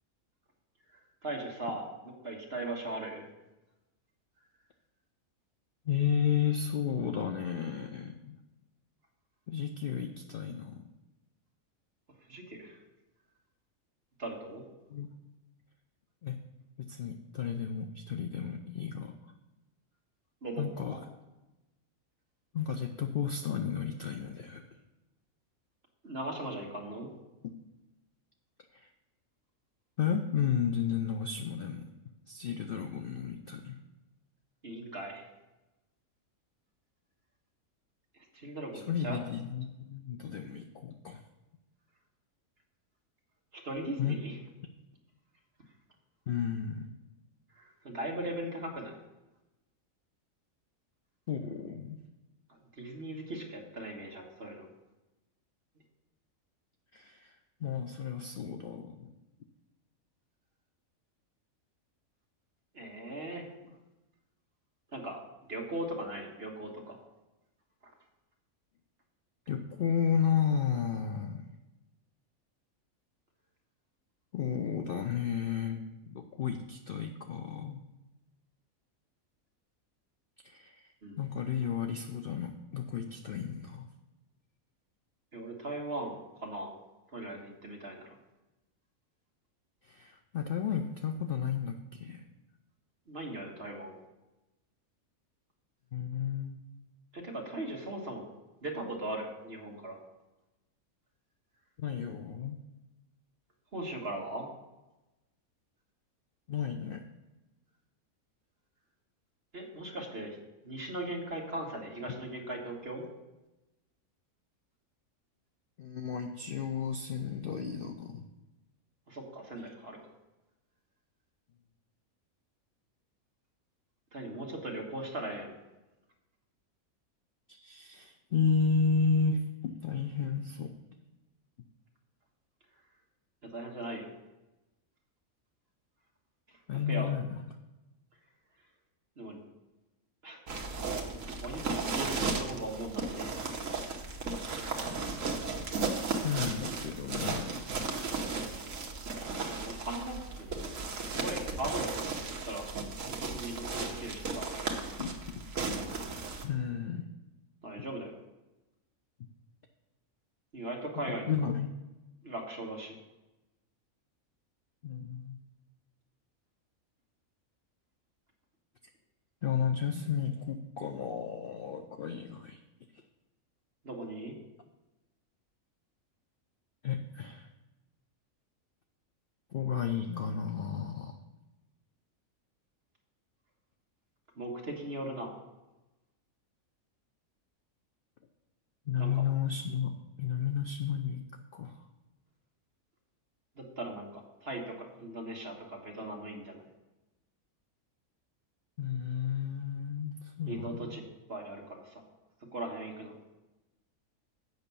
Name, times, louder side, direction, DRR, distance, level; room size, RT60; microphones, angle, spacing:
voice 1, 0.9-1.8 2.2-3.3 12.3-12.8 14.2-14.6 20.4-21.0 26.0-27.1 34.6-35.3 38.1-39.2 43.5-44.4 47.5-49.0 52.5-54.7 62.7-63.7 64.9-65.2 65.5-67.0 67.8-67.9 81.0-81.2 85.3-86.8 87.1-88.2 93.1-94.0 97.1-98.2 98.6-100.0 103.7-104.5 109.5-110.4 110.6-113.0 119.1-120.0 124.1-125.5 133.4-134.0 136.5-136.6 136.9-137.1 139.2-139.4 140.2-140.4 141.4-143.4 149.4-150.7 151.0-154.5 157.6-158.1 160.5-161.2 162.2-163.0 173.8-174.3 184.4-185.3 189.0-189.2 193.5-196.6 200.5-201.0 201.3-202.0 202.5-203.1, right 1 dB, 45° right, 1 dB, 1.6 m, -39 dB
voice 2, 5.9-8.4 9.5-10.9 14.9-15.1 16.2-16.4 16.8-19.3 20.6-21.0 22.5-24.7 28.7-28.9 30.0-31.9 32.3-33.8 38.7-41.2 44.0-44.2 46.3-46.9 51.3-52.0 56.9-57.4 57.6-59.1 69.5-71.5 74.3-77.9 80.4-80.9 81.2-83.9 89.8-92.2 95.9-96.6 101.8-102.6 106.5-107.0 115.8-118.3 127.5-130.7 136.7-137.3 146.2-147.6 155.0-155.4 156.4-157.1 161.0-161.7 164.8-165.4 169.4-172.6 176.8-177.5 179.5-181.2 188.9-191.2 191.5-191.8 198.8-201.0, left 7 dB, 60° left, 5 dB, 0.6 m, -33 dB
sound 1, 140.5-156.4, right 3 dB, 65° right, 1.4 m, -35 dB
8.1 x 5.9 x 6.7 m, 1.0 s
omnidirectional pair, 1.5 m